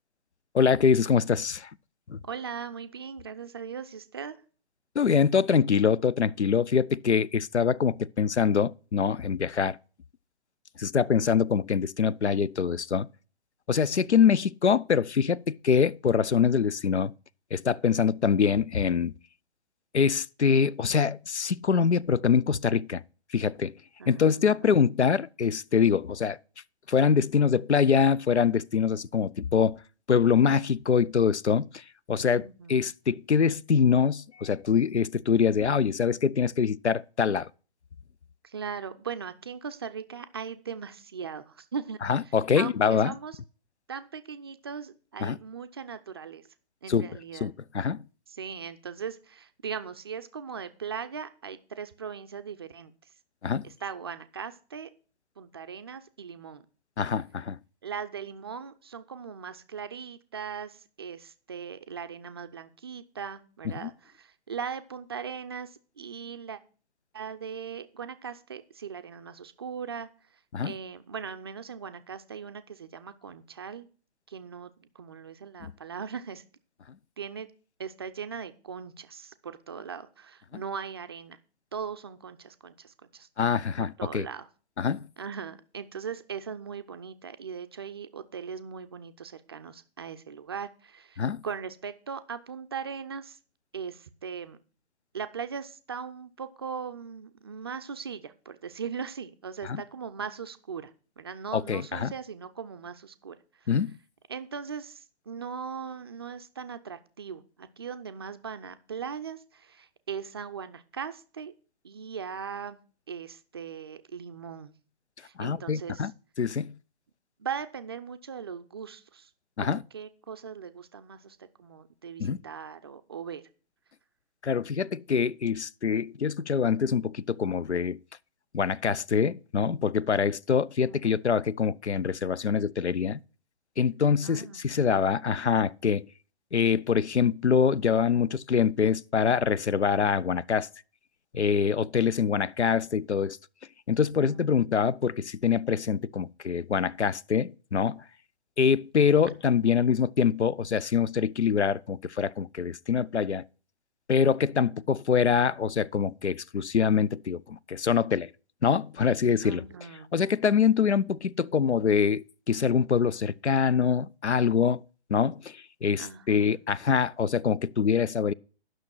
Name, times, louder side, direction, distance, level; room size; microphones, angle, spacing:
voice 1, 0.5-1.7 2.1-2.2 5.0-9.8 10.8-13.1 13.7-17.1 17.5-19.1 19.9-23.0 23.3-23.7 24.1-26.4 26.9-29.8 30.1-37.5 42.0-43.1 45.2-45.4 46.9-47.1 47.4-48.0 53.4-53.7 57.0-57.6 63.8-63.9 70.5-70.8 75.6-75.7 83.4-84.3 84.8-85.1 91.2-91.4 99.6-99.8 101.5-102.1 103.7-103.9 115.4-116.1 116.4-116.7 119.6-119.8 122.2-122.4 124.4-128.0 128.5-133.2 133.8-136.1 136.5-140.7 141.3-143.4 143.9-148.0 148.6-153.4 154.1-158.3 158.6-159.6 160.1-164.8 165.1-168.3, left 7 dB, 90° left, 0.5 m, -24 dB
voice 2, 2.2-4.4 24.0-24.7 32.3-32.9 38.4-42.0 42.5-43.4 43.9-46.4 46.8-47.5 48.3-52.9 53.6-54.9 55.4-56.7 57.8-66.6 67.1-70.1 70.6-73.9 74.3-76.4 77.2-77.5 77.8-81.4 81.7-83.3 83.8-84.5 85.2-93.4 93.7-94.6 95.1-103.7 104.3-111.5 111.8-112.8 113.1-114.7 115.2-116.1 117.4-119.3 119.6-123.5 130.8-131.2 134.2-134.6 144.3-144.7 159.4-160.1 166.0-166.6, right 6 dB, 25° right, 0.4 m, -39 dB
11.5 x 6.2 x 6.1 m
figure-of-eight pair, 130°, 33 cm